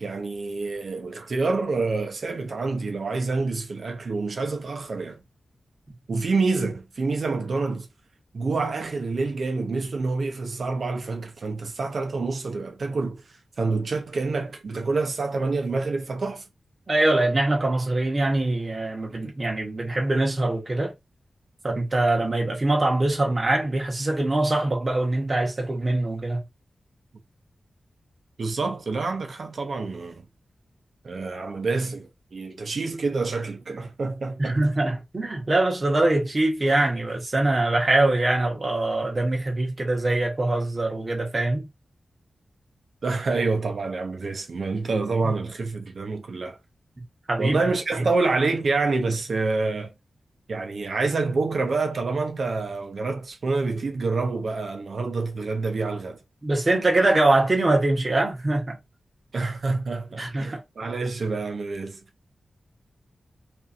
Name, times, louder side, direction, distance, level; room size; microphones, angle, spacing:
voice 1, 0.0-5.2 6.1-7.9 8.3-13.2 13.6-16.4 28.4-30.2 31.0-34.6 43.0-46.6 47.4-49.9 50.5-56.2 59.3-62.0, right 3 dB, 65° right, 0.6 m, -27 dB
voice 2, 16.9-20.9 21.6-26.4 34.4-41.7 45.2-45.3 47.3-47.6 56.4-58.8 60.2-60.6, right 2 dB, 35° right, 0.9 m, -23 dB
2.6 x 2.6 x 2.4 m
wide cardioid pair, 105°, 0 cm